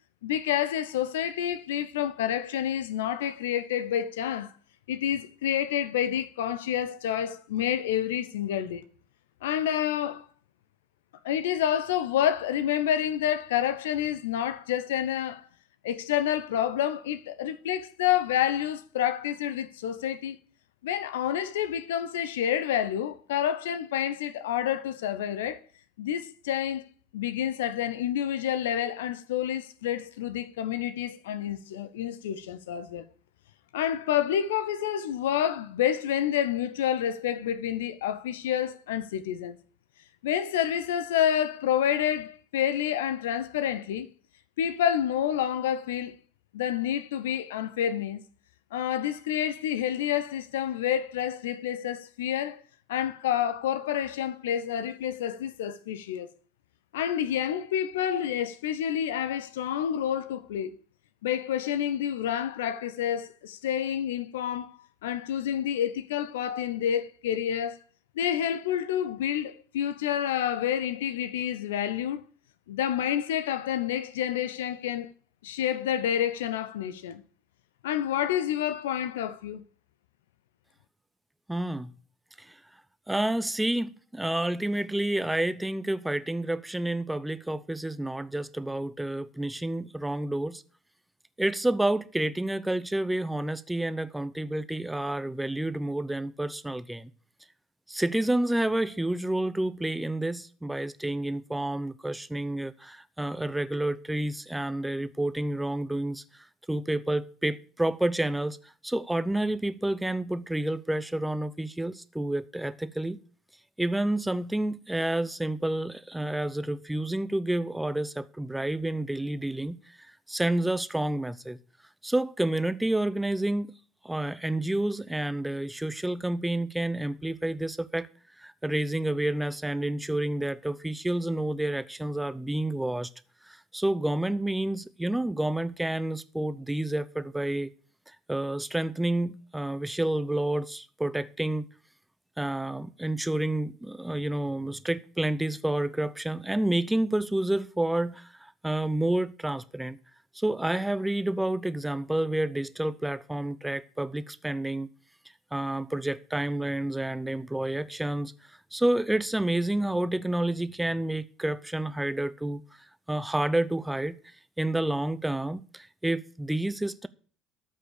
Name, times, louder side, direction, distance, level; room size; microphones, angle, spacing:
voice 1, 0.2-4.5 4.9-8.8 9.4-10.2 11.2-15.5 15.8-20.4 20.8-25.6 26.0-26.8 27.1-33.0 33.7-39.6 40.2-44.1 44.6-46.1 46.5-48.2 48.7-52.6 52.9-56.3 56.9-60.7 61.2-67.8 68.2-72.2 72.7-75.1 75.4-77.2 77.8-79.6, left 10 dB, 65° left, 0.6 m, -28 dB
voice 2, 81.5-81.9 82.4-82.5 83.1-90.6 91.4-97.1 97.9-106.2 106.7-108.6 108.8-113.2 113.8-121.6 122.0-123.8 124.0-128.1 128.4-133.1 133.5-137.7 138.3-141.7 142.4-150.0 150.3-154.9 155.5-158.3 158.7-162.6 163.1-164.2 164.6-167.1, right 1 dB, 5° right, 0.6 m, -29 dB
13.5 x 5.5 x 6.7 m
figure-of-eight pair, 65°, 0 cm